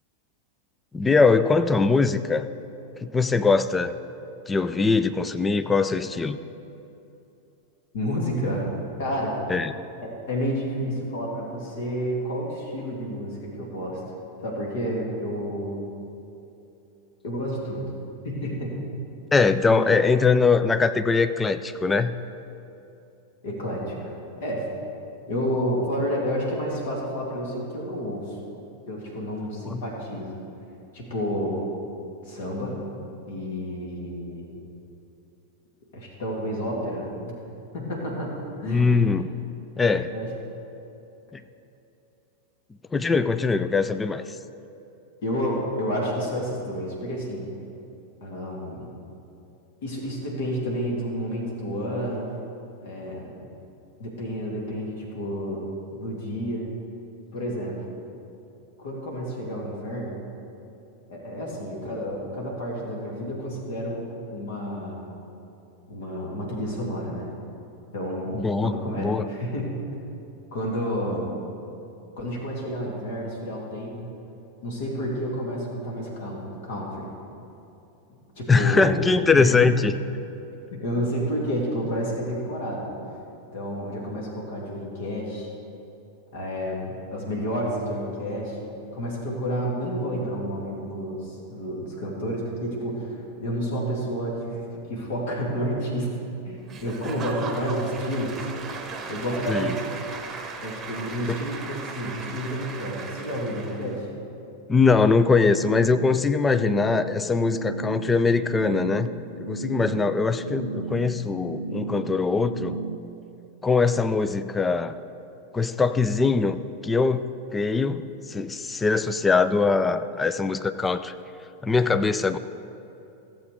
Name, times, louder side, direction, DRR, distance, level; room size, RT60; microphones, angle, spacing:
voice 1, 0.9-2.5 3.0-4.0 4.5-6.4 9.5-9.7 19.3-22.1 29.6-29.8 38.7-39.3 39.8-40.1 41.3-41.4 42.9-44.4 68.3-69.2 78.5-79.9 99.5-99.7 101.3-101.4 104.7-109.1 109.4-112.8 113.6-115.0 115.5-116.6 116.8-121.1 121.6-122.4, left 4 dB, 15° left, 11 dB, 0.4 m, -22 dB
voice 2, 7.9-8.6 9.0-9.4 10.0-14.0 14.4-15.8 17.2-17.8 18.2-18.8 19.6-19.8 23.4-24.1 24.4-24.6 25.3-28.4 28.9-30.3 30.9-31.6 32.2-32.8 33.3-34.6 35.9-37.4 37.7-39.2 39.8-40.3 45.2-47.4 48.2-48.9 49.8-52.4 52.8-53.3 54.0-55.7 55.9-56.7 57.3-57.8 58.8-60.2 61.1-65.1 65.9-67.3 67.9-69.8 70.5-71.3 72.2-74.1 74.6-77.1 78.4-79.0 79.3-79.8 80.7-82.9 83.5-85.5 86.3-98.5 98.7-99.8 100.6-104.1, equal, 55° left, -2 dB, 2.4 m, -30 dB
Applause / Crowd, 96.7-104.0, right 4 dB, 20° right, 1.1 m, -37 dB
sound 1, 105.3-113.0, right 4 dB, 80° right, 0.5 m, -34 dB
15.5 x 7.6 x 4.9 m, 2.8 s
figure-of-eight pair, 90°, 0 cm